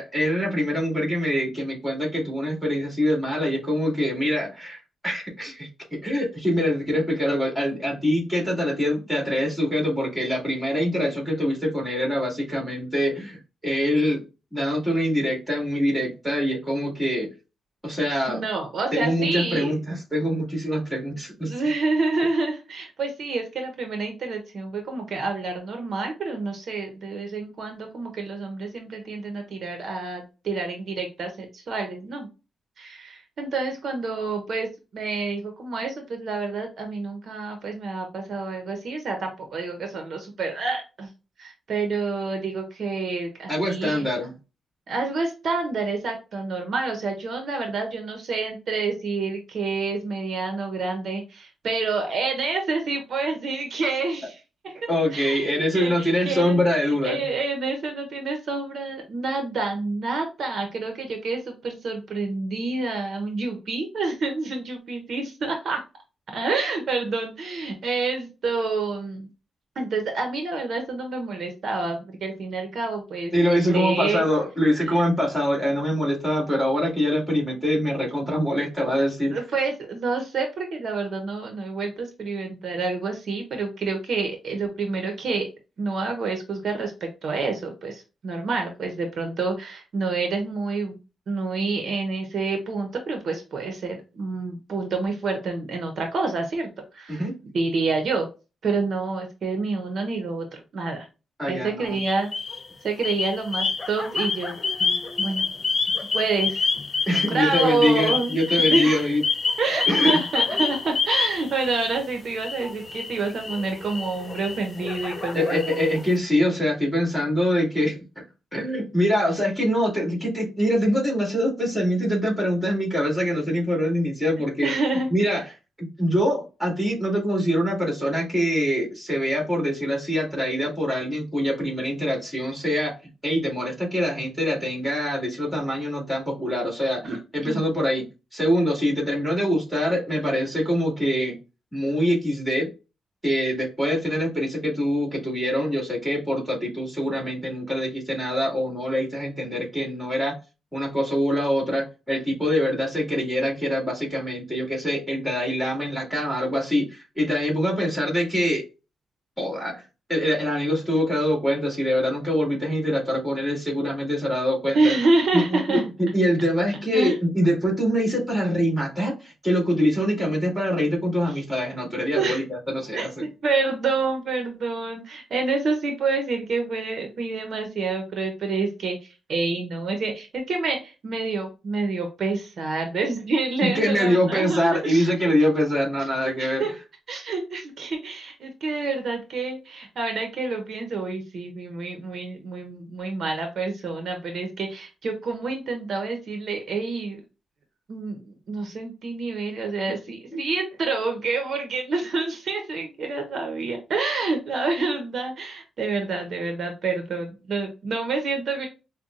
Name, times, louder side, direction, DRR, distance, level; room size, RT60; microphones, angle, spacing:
voice 1, 0.0-14.2 14.5-17.3 17.8-18.4 18.9-21.5 43.5-44.4 54.9-57.2 73.3-79.4 97.1-97.3 101.4-102.0 107.1-109.2 109.9-110.2 115.3-118.2 118.5-124.7 125.1-125.4 125.8-132.9 133.2-137.0 137.3-138.1 138.3-141.4 141.7-142.7 143.2-150.3 150.7-158.6 159.4-159.8 160.1-164.9 165.3-173.3 183.6-186.7, equal, 5° right, -1 dB, 2.1 m, -24 dB
voice 2, 18.3-19.7 21.5-32.3 32.8-41.1 41.4-44.0 44.9-54.4 54.6-55.5 55.7-56.6 57.0-65.8 66.3-69.3 69.8-74.2 79.3-85.5 85.8-91.0 91.3-97.2 97.5-98.3 98.6-101.1 101.5-102.3 102.8-105.4 106.1-106.7 107.3-109.0 109.6-115.6 124.6-125.4 137.0-137.6 164.7-165.8 166.9-167.2 172.1-172.4 172.9-179.0 179.3-185.1 186.2-186.7 187.1-197.2 197.9-208.7, right 3 dB, 60° right, 4 dB, 0.8 m, -28 dB
sound 1, 101.9-102.6 103.0-112.0 112.4-116.1, left 4 dB, 35° left, 0.6 m, -27 dB
5.4 x 2.2 x 2.4 m, 0.30 s
cardioid pair, 110°, 0 cm